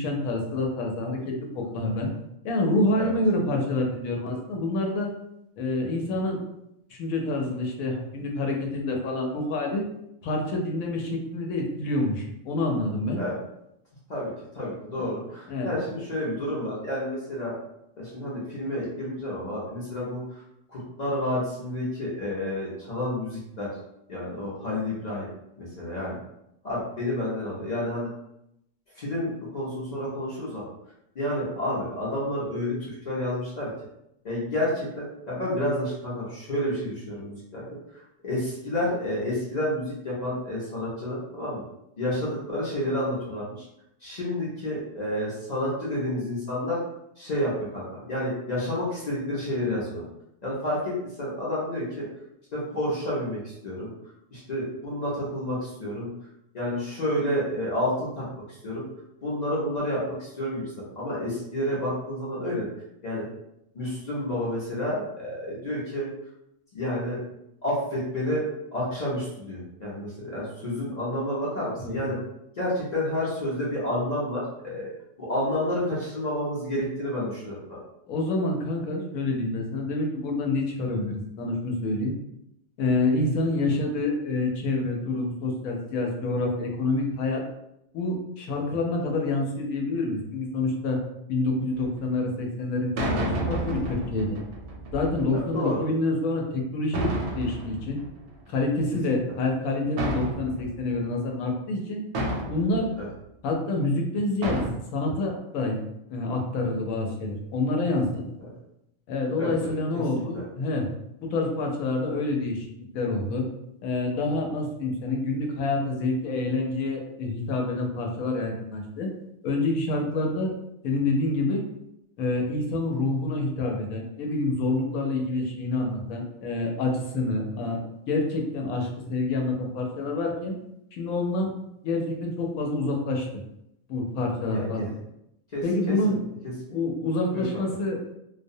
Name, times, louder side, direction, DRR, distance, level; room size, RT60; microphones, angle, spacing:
voice 1, 0.0-2.1 2.4-5.1 5.6-6.4 6.9-9.8 10.2-13.2 15.5-15.8 71.8-72.1 78.1-82.1 82.8-87.4 87.9-91.0 91.3-94.3 94.9-97.1 97.3-98.0 98.5-102.0 102.5-102.9 103.4-105.8 106.1-108.2 109.1-110.9 111.2-112.7 112.9-113.4 113.8-119.1 119.4-120.5 120.8-121.6 122.2-127.8 128.1-130.6 130.9-131.5 131.8-133.2 133.9-134.9 135.6-136.2 136.7-138.0, left 2 dB, 85° left, 1 dB, 1.0 m, -27 dB
voice 2, 14.5-17.5 18.0-20.4 20.7-23.7 24.1-25.3 25.6-26.2 26.6-28.1 29.0-30.7 31.2-33.7 34.2-37.7 37.9-41.6 42.0-43.6 44.0-46.8 47.2-50.1 50.4-52.0 52.5-53.9 54.3-56.1 56.5-58.2 58.6-58.8 59.2-60.6 61.0-62.7 63.0-63.3 63.7-66.1 66.7-67.2 67.6-68.4 68.7-72.2 72.6-74.9 75.2-77.6 95.3-95.9 99.1-99.2 103.0-103.1 109.3-109.7 110.3-110.4 134.5-134.9 135.5-135.9 137.3-137.6, left 1 dB, 50° left, -7 dB, 0.5 m, -30 dB
sound 1, 91.7-92.0 93.0-95.6 96.9-98.7 100.0-100.9 102.1-102.8 104.4-104.7, right 1 dB, 65° right, 0.7 m, -31 dB
2.4 x 2.0 x 2.6 m, 0.82 s
omnidirectional pair, 1.4 m